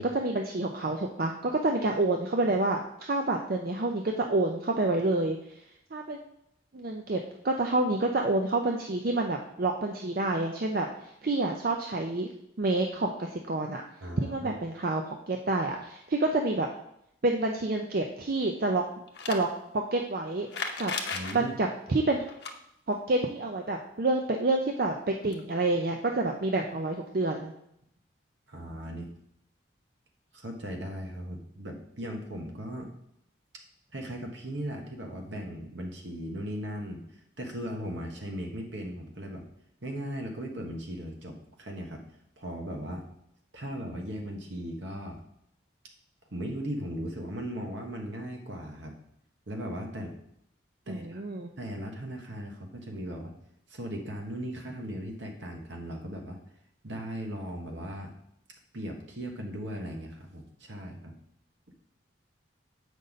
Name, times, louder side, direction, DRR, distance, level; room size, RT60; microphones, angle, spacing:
voice 1, 0.0-5.4 5.9-6.2 6.7-10.9 11.2-12.3 12.6-13.8 14.3-16.7 17.2-18.8 19.3-19.5 19.7-20.5 20.8-20.9 21.3-22.2 22.9-24.9 25.2-27.5 50.9-51.5, right 2 dB, 50° right, 2 dB, 0.5 m, -28 dB
voice 2, 14.0-14.5 21.1-21.5 28.5-29.1 30.3-32.9 33.9-37.0 37.4-39.4 39.8-42.0 42.4-43.0 43.5-45.2 46.3-48.9 49.5-50.1 50.9-51.2 51.6-53.3 53.7-56.4 56.8-58.1 58.7-61.1, equal, 70° right, 2 dB, 1.3 m, -37 dB
sound 1, 19.1-19.5 20.5-21.4 22.2-22.5 25.0-25.1 25.3-25.4 26.5-26.6, left 4 dB, 55° left, 0.8 m, -34 dB
7.6 x 5.3 x 4.0 m, 0.77 s
head